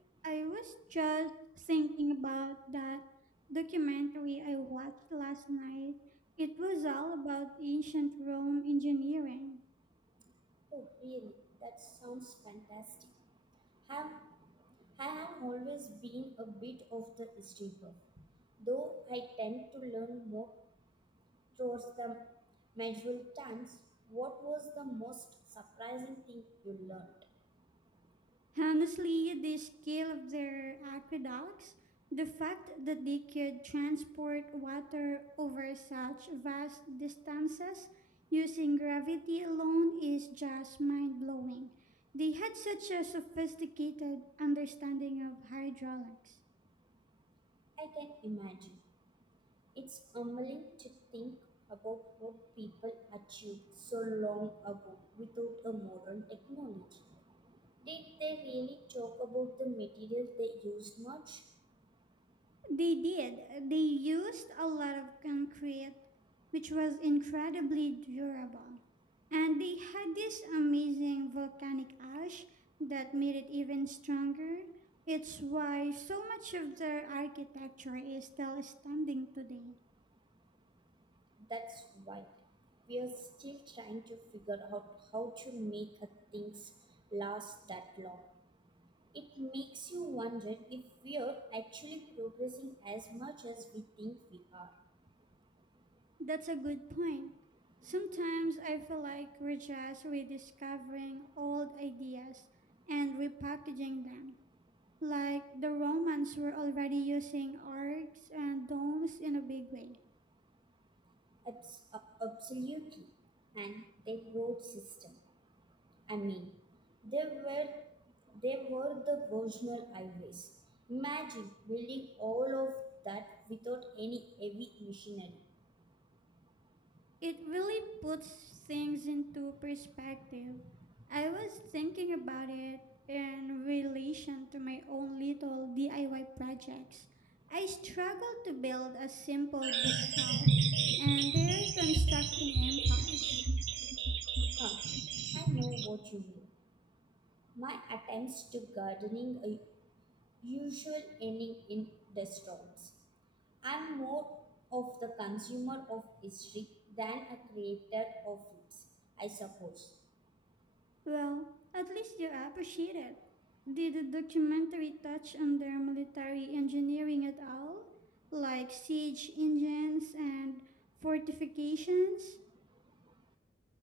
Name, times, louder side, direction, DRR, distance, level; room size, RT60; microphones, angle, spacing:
voice 1, 0.2-1.3 1.7-3.0 3.5-5.9 6.4-9.6 28.6-31.7 32.1-37.9 38.3-41.7 42.1-46.3 62.6-65.9 66.5-68.8 69.3-72.4 72.8-74.7 75.1-79.8 96.2-97.3 97.8-102.4 102.9-104.3 105.0-110.0 127.2-130.6 131.1-132.8 133.1-137.0 137.5-140.5 141.0-143.3 161.1-161.5 161.7-163.1 163.7-167.8 168.3-170.6 171.0-172.4, right 2 dB, 45° right, 9 dB, 2.1 m, -37 dB
voice 2, 10.7-11.3 11.6-12.8 13.9-14.2 15.0-17.9 18.6-20.5 21.6-22.3 22.8-23.8 24.1-25.2 25.6-27.1 47.8-48.7 49.8-51.4 51.8-53.0 53.3-56.8 57.9-61.4 81.5-82.3 82.9-85.9 86.3-86.7 87.1-88.3 89.1-94.2 94.5-94.7 111.4-113.1 113.5-115.1 116.1-116.5 117.0-117.8 118.4-120.5 120.9-122.8 123.0-125.3 144.6-144.8 145.3-146.3 147.6-149.6 150.4-151.9 152.1-152.9 153.6-154.4 154.7-156.7 157.0-158.5 159.2-159.9, right 2 dB, 25° right, 8 dB, 1.2 m, -41 dB
sound 1, 139.6-145.9, right 5 dB, 70° right, 1.1 m, -32 dB
28.5 x 15.0 x 7.7 m, 0.66 s
head